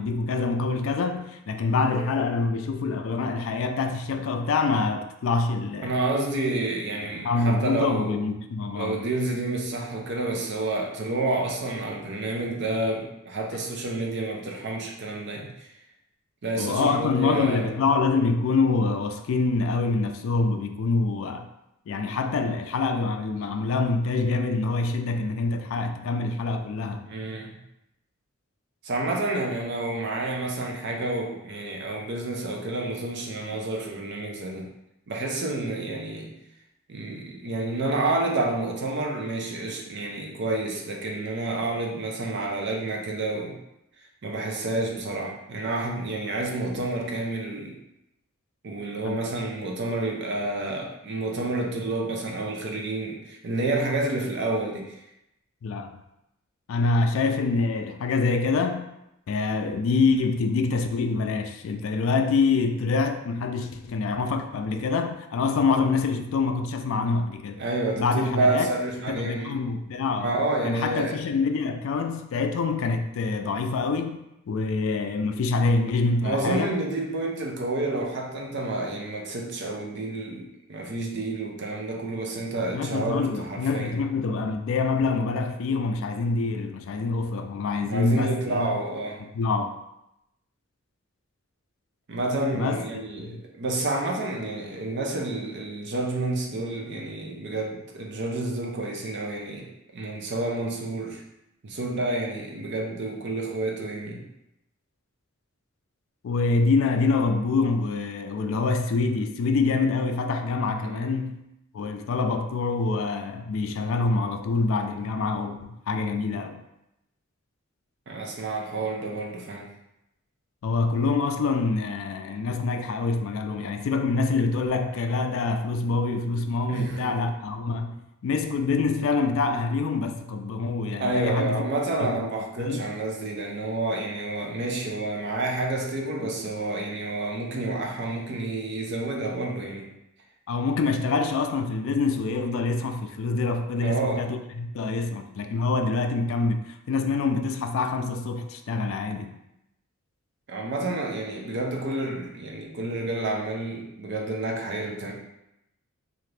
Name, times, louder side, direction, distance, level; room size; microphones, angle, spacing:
voice 1, 0.0-5.9 7.2-9.1 16.6-21.5 21.9-27.1 49.0-49.2 55.6-55.9 56.7-58.8 59.3-67.6 68.0-68.7 69.1-70.4 70.6-74.2 74.5-76.7 82.6-88.7 89.2-89.7 92.5-92.8 93.2-93.4 106.2-111.5 111.7-116.6 120.6-131.6 132.0-132.2 132.6-132.9 140.5-149.3, left 4 dB, 70° left, 0.3 m, -26 dB
voice 2, 5.8-8.2 8.7-15.7 16.4-17.7 27.1-27.6 28.8-34.7 35.1-36.3 36.9-43.6 44.2-47.8 48.6-55.0 67.6-69.5 70.2-71.2 76.2-83.9 87.8-89.2 92.1-99.6 99.9-101.2 101.6-104.2 110.8-111.1 118.1-119.7 126.7-127.2 131.0-139.9 143.8-144.2 150.5-155.1, right 2 dB, 55° right, 0.6 m, -29 dB
2.8 x 2.5 x 3.2 m
head